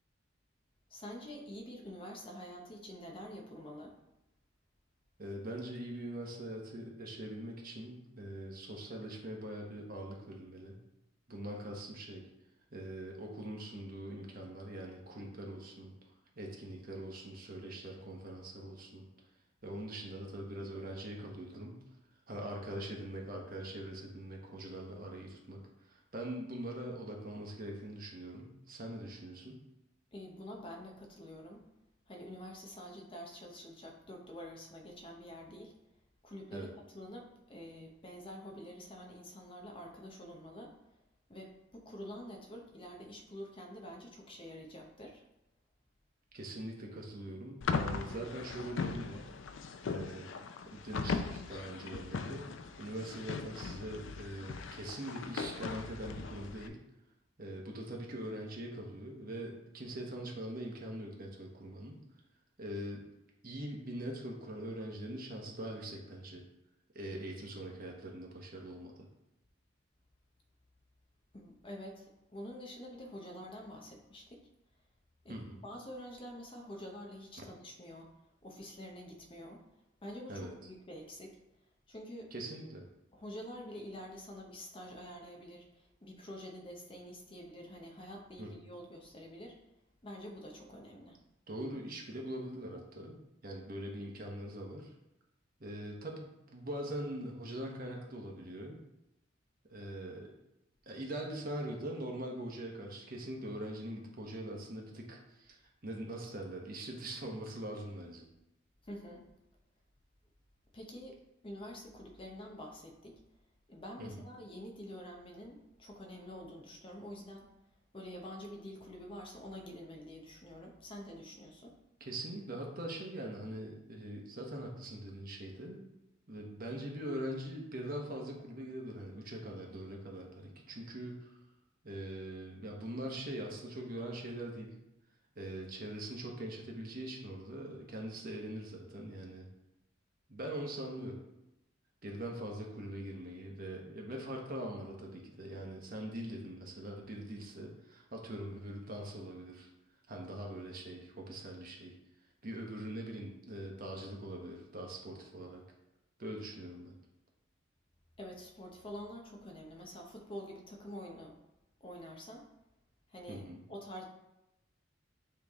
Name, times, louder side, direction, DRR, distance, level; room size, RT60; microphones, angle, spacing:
voice 1, 0.9-4.0 30.1-31.6 32.1-35.7 36.2-40.7 41.3-45.2 71.3-74.4 75.2-78.1 78.4-79.6 80.0-81.4 81.9-82.3 83.1-89.6 90.0-91.2 108.8-109.3 110.7-111.2 111.4-113.2 113.7-117.5 117.9-121.7 158.2-161.4 161.8-162.5 163.1-164.0, equal, 25° left, 1 dB, 0.8 m, -47 dB
voice 2, 5.2-10.8 11.3-12.3 12.7-15.9 16.4-19.1 19.6-21.8 22.3-25.6 25.9-29.6 36.5-36.7 46.3-49.3 49.8-50.3 50.7-52.5 52.8-56.8 57.4-62.0 62.6-63.0 63.4-66.4 66.9-69.0 75.3-75.6 80.3-80.5 82.3-82.8 88.4-88.7 91.5-93.2 93.4-94.9 95.6-98.8 99.7-100.3 100.9-105.6 105.8-108.3 114.0-114.2 122.0-125.8 126.3-131.4 131.8-134.8 135.4-139.5 140.3-141.2 142.0-149.7 150.1-151.9 152.4-155.6 156.2-156.9 163.3-163.6, right 1 dB, 45° right, 0 dB, 1.0 m, -42 dB
sound 1, 47.6-56.7, left 4 dB, 75° left, 0.4 m, -39 dB
8.6 x 3.3 x 3.5 m, 0.91 s
head